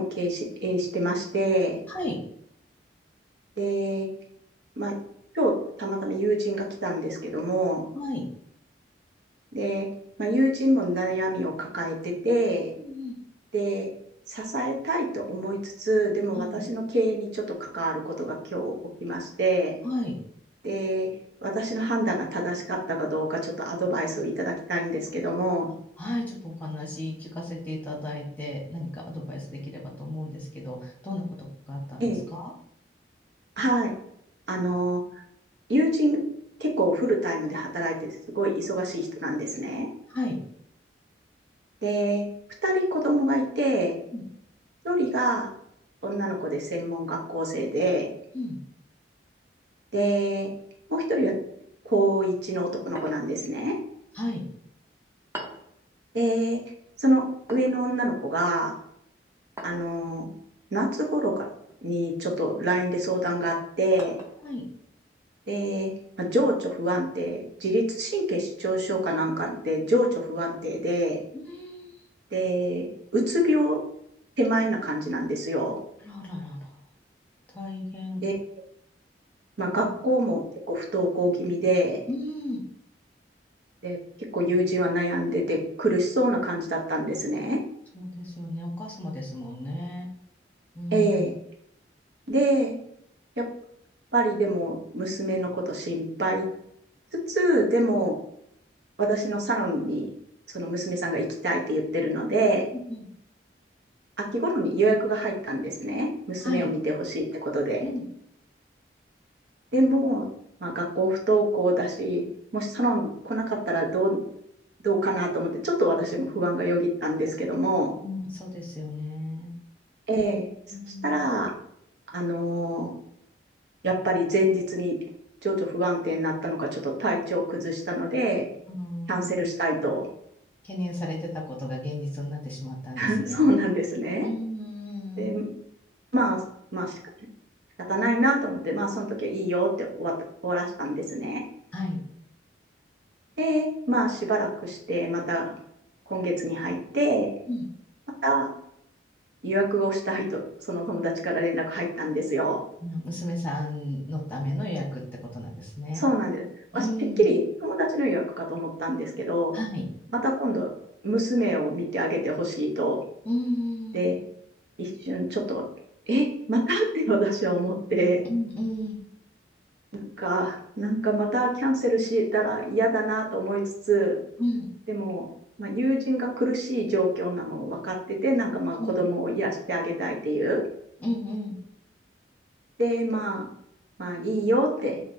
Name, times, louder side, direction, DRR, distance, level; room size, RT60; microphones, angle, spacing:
voice 1, 0.0-1.8 3.6-4.1 4.8-4.9 5.3-7.8 9.5-9.9 10.2-12.7 13.5-13.9 14.3-19.7 20.6-21.1 21.4-25.7 32.0-32.2 33.6-33.9 34.5-35.0 35.7-36.2 36.6-38.1 38.3-39.9 41.8-42.3 42.6-43.9 44.8-45.5 46.0-48.1 49.9-50.5 50.9-51.3 51.8-53.7 56.1-56.6 57.0-57.2 57.5-58.7 59.6-60.3 60.7-61.4 61.8-64.2 65.5-65.9 66.2-71.2 72.3-73.8 74.4-75.8 78.2-78.3 79.6-80.4 80.7-82.0 83.8-84.0 84.3-87.6 90.9-91.3 92.3-92.7 93.4-93.5 94.1-96.5 97.3-98.1 99.0-100.1 100.5-102.6 104.3-107.9 109.7-110.2 110.6-112.2 112.5-114.2 114.8-117.9 120.1-120.5 121.0-121.5 122.1-122.9 123.8-124.9 125.4-128.4 129.1-130.1 133.0-134.3 135.2-135.5 136.1-136.4 136.7-137.0 137.9-140.1 140.4-141.4 143.4-145.5 146.1-147.3 148.2-148.5 149.4-152.6 155.9-156.5 156.7-156.9 157.2-159.5 160.2-160.7 161.0-163.0 163.9-164.2 164.8-165.6 166.1-168.2 169.9-173.6 173.9-174.2 174.9-175.3 175.6-180.6 182.8-183.5 184.0-185.0, right 1 dB, 75° right, 0 dB, 1.0 m, -26 dB
voice 2, 12.8-13.2 16.4-16.6 19.8-20.1 26.0-32.1 32.3-32.5 40.1-40.4 44.1-44.2 48.3-48.6 54.1-54.4 64.4-64.6 71.5-72.0 76.0-76.6 77.5-78.2 82.1-82.6 87.9-90.1 90.7-91.3 97.9-98.0 102.9-103.1 106.4-106.7 107.8-108.0 118.0-119.5 120.7-121.2 128.7-129.4 130.6-133.4 134.2-135.4 141.7-142.0 147.5-147.6 152.8-155.0 155.3-156.0 156.7-157.2 159.5-159.8 163.2-164.2 168.2-169.0 174.4-174.7 178.7-179.0 181.0-181.5, left 1 dB, 10° left, -3 dB, 1.0 m, -33 dB
sound 1, 52.9-53.5 55.3-55.7 57.5-57.8 59.6-59.9 61.4-61.8 62.4-62.6 64.0-64.4, right 1 dB, 15° right, 0.6 m, -40 dB
4.5 x 2.9 x 2.7 m, 0.72 s
head